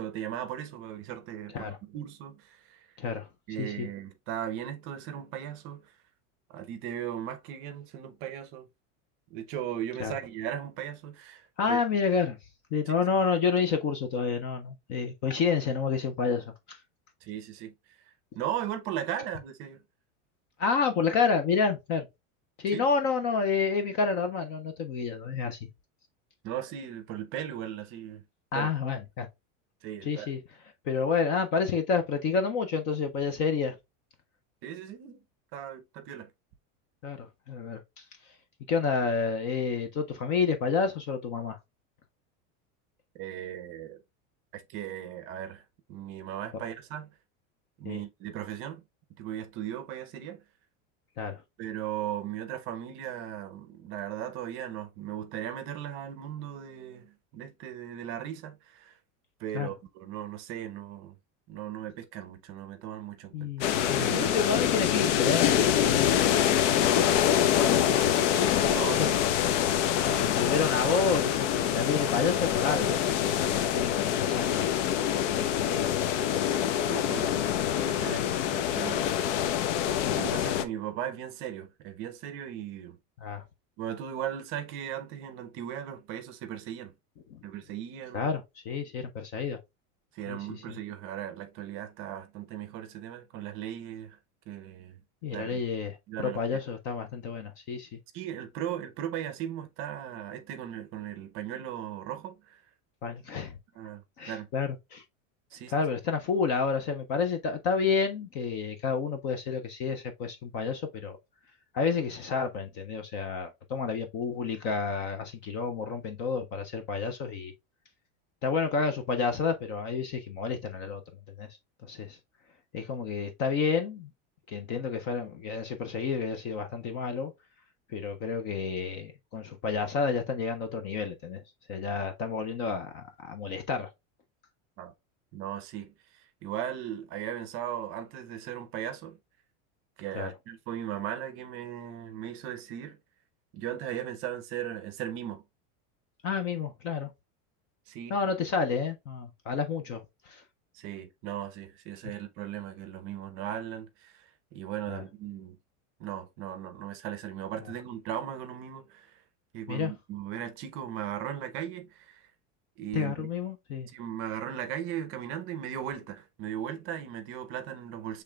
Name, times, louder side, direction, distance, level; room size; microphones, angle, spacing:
voice 1, 0.0-2.9 3.5-5.9 6.5-8.7 9.3-11.8 12.9-13.0 17.2-17.7 18.3-19.8 22.7-22.9 26.4-28.2 28.5-28.7 29.8-30.3 34.6-35.2 35.5-36.3 43.2-44.0 44.5-45.6 45.9-47.1 47.8-48.8 49.2-50.4 51.6-59.0 59.4-61.2 61.5-63.5 63.8-64.4 68.7-69.2 70.0-70.4 75.6-75.8 76.8-77.5 77.7-79.2 80.1-83.0 83.8-86.9 87.4-88.3 90.1-94.2 94.5-95.0 95.3-95.6 96.1-96.4 98.1-102.6 103.7-104.5 105.5-105.7 134.8-134.9 135.3-135.9 136.4-139.2 140.0-143.0 143.5-145.4 147.9-148.1 150.7-155.6 156.0-159.2 159.5-162.3 162.8-163.3 163.9-168.2, right 10 dB, 35° right, 0.6 m, -37 dB
voice 2, 3.6-3.9 10.0-10.1 11.6-12.4 12.7-16.8 20.6-22.1 22.6-25.6 28.5-29.3 30.0-30.4 30.9-33.8 37.0-38.0 38.7-41.6 47.8-48.0 51.2-51.4 59.5-59.7 63.3-66.6 67.3-68.0 69.0-69.4 70.2-74.7 75.3-76.1 83.2-83.4 87.3-87.4 88.1-89.6 90.3-90.8 95.2-97.9 103.0-103.5 104.2-105.0 105.7-111.2 111.7-117.5 118.4-121.0 121.4-121.5 121.8-122.2 122.7-124.1 124.5-127.3 127.9-131.4 131.7-133.9 140.1-140.3 146.2-147.1 148.1-150.4 154.9-155.0 159.7-159.9 162.9-163.9, left 5 dB, 30° left, 0.4 m, -30 dB
sound 1, 63.6-80.6, left 10 dB, 70° left, 0.7 m, -25 dB
6.7 x 3.3 x 2.3 m
cardioid pair, 180°, 37 cm